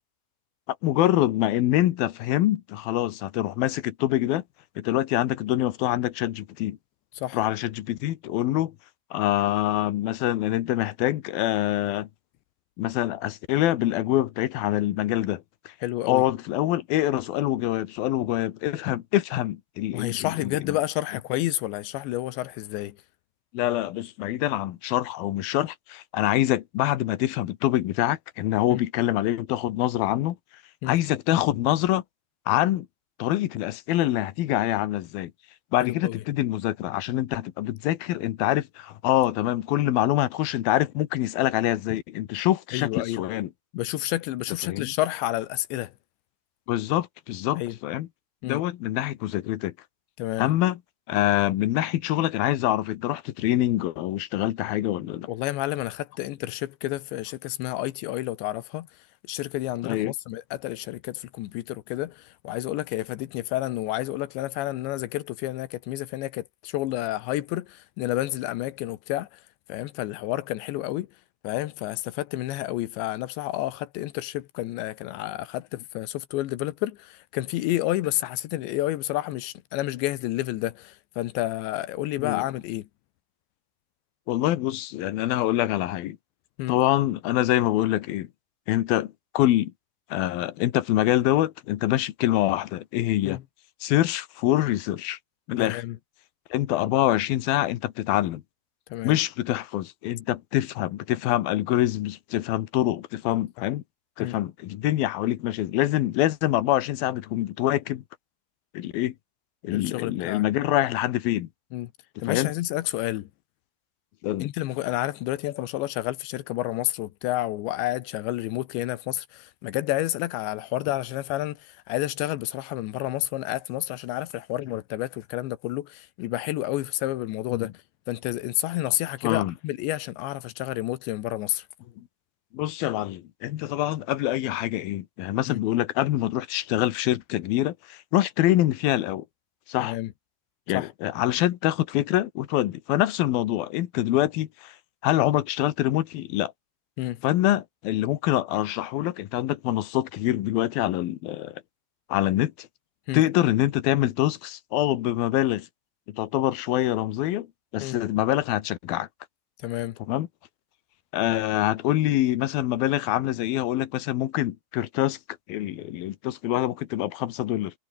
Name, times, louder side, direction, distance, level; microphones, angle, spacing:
voice 1, 0.7-4.4 4.8-6.8 7.3-8.7 9.1-12.1 12.8-15.7 16.1-20.8 23.5-30.4 30.9-32.0 32.5-32.9 33.2-35.3 35.7-43.5 44.6-44.9 46.7-48.1 48.5-49.7 50.4-50.8 51.1-55.3 59.8-60.1 82.2-82.5 84.3-86.2 86.7-88.3 88.7-89.7 90.1-93.4 93.8-95.2 95.5-95.8 96.5-98.4 99.0-103.8 104.2-108.0 108.7-109.1 109.6-111.5 112.3-112.5 114.2-114.5 127.5-127.7 129.2-129.5 132.0-132.1 132.5-139.2 139.7-139.9 140.7-144.7 145.0-146.5 147.2-151.6 152.1-152.7 153.1-155.7 156.1-157.5 157.7-159.1 160.1-160.3 161.1-165.2 165.5-167.7, left 14 dB, 70° left, 2.7 m, -25 dB
voice 2, 15.8-16.2 19.9-23.0 28.7-28.8 30.8-31.0 35.8-36.2 42.7-43.2 43.7-45.9 47.5-47.8 48.4-48.6 50.2-50.5 55.3-58.9 59.3-69.4 69.7-71.1 71.4-82.9 86.6-86.8 93.2-93.4 95.6-96.0 98.9-99.2 103.6-103.7 104.2-104.4 109.7-110.4 111.7-111.9 112.2-113.3 114.4-127.7 128.1-131.7 135.5-135.6 139.8-140.1 140.7-140.9 147.0-147.2 153.1-153.2 157.8-158.0 159.6-160.0, left 16 dB, 85° left, 3.4 m, -30 dB
omnidirectional pair, 5.0 m